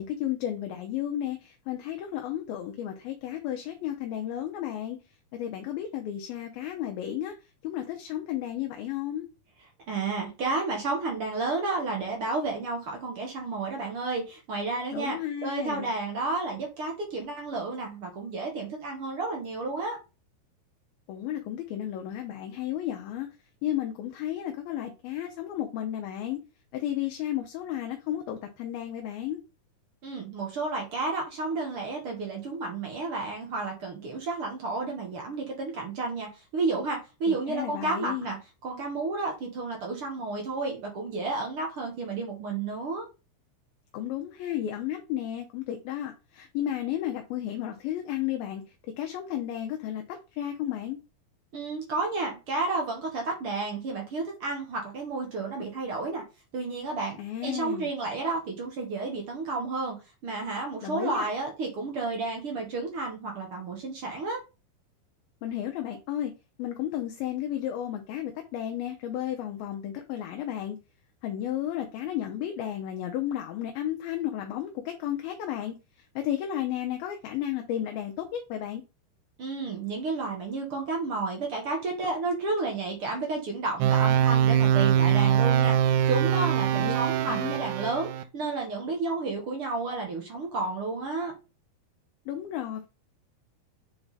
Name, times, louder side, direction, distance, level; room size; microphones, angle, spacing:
voice 1, 0.0-5.0 5.3-7.3 7.6-9.3 14.9-15.9 21.1-23.3 23.6-26.4 26.7-29.4 37.3-38.3 43.9-48.6 49.0-51.0 57.2-57.9 60.8-61.3 65.4-66.3 66.6-70.8 71.2-75.8 76.2-78.8 86.7-87.0 87.3-87.6 92.3-92.9, left 11 dB, 75° left, 2.5 m, -33 dB
voice 2, 9.9-20.0 30.0-43.1 51.5-56.2 56.5-60.0 60.2-64.4 79.4-91.3, right 3 dB, 60° right, 1.5 m, -31 dB
sound 1, 83.8-88.2, right 10 dB, 80° right, 2.3 m, -23 dB
7.8 x 3.7 x 4.0 m
omnidirectional pair, 4.5 m